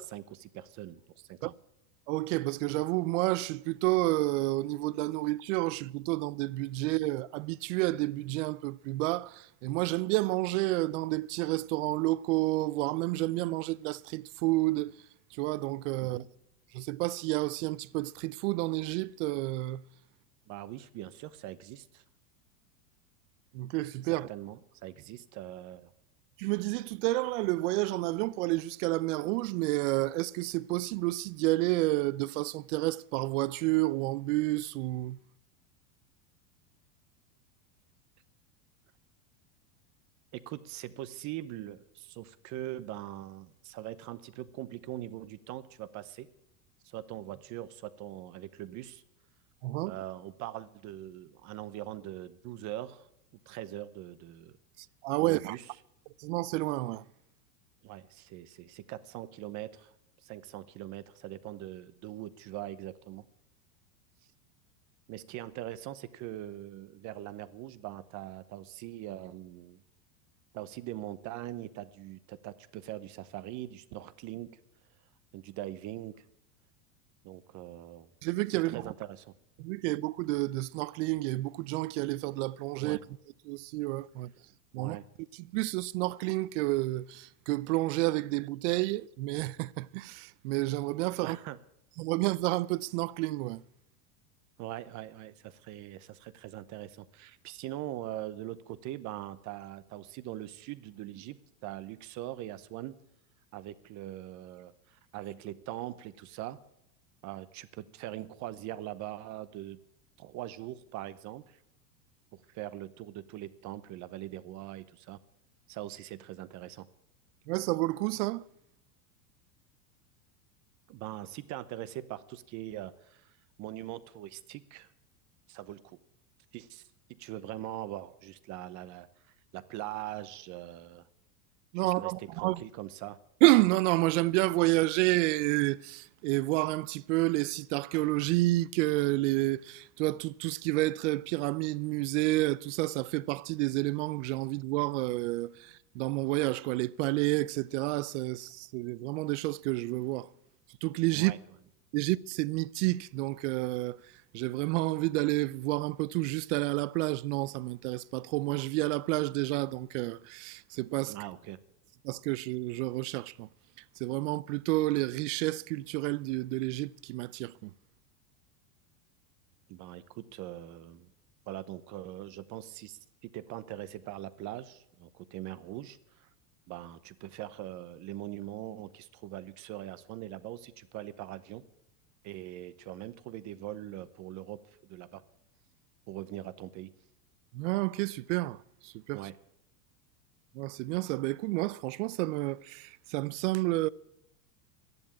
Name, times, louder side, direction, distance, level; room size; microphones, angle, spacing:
voice 1, 0.0-1.4 16.0-16.2 20.5-22.0 24.0-25.9 40.3-46.3 46.8-49.0 49.8-53.1 53.5-54.6 55.2-55.6 57.8-59.9 60.2-63.3 65.1-69.8 70.5-74.6 75.3-76.2 77.2-78.1 78.6-79.3 82.8-83.1 84.8-85.1 91.2-91.6 94.6-103.0 103.5-106.6 107.2-109.8 110.2-111.6 112.3-115.2 115.7-116.9 120.9-124.9 125.5-126.0 126.5-129.1 129.5-131.1 131.7-133.2 151.1-151.4 161.1-161.6 169.7-171.1 171.5-176.3 176.7-181.6 182.2-185.2 186.1-186.9 189.1-189.4, right 14 dB, 40° right, 0.9 m, -42 dB
voice 2, 2.1-14.9 15.4-16.2 16.7-19.8 23.5-24.3 26.4-35.2 49.6-50.0 55.0-55.6 56.2-57.0 78.2-78.8 79.6-83.0 83.5-84.3 84.7-85.0 85.5-91.4 92.0-93.6 117.5-118.4 131.7-132.6 133.4-150.3 150.8-151.3 151.9-154.0 154.3-161.2 162.0-163.5 164.0-167.7 187.5-189.2 190.5-193.9, right 20 dB, 55° right, 0.6 m, -30 dB
12.5 x 11.0 x 8.6 m
supercardioid pair, 125°, 45 cm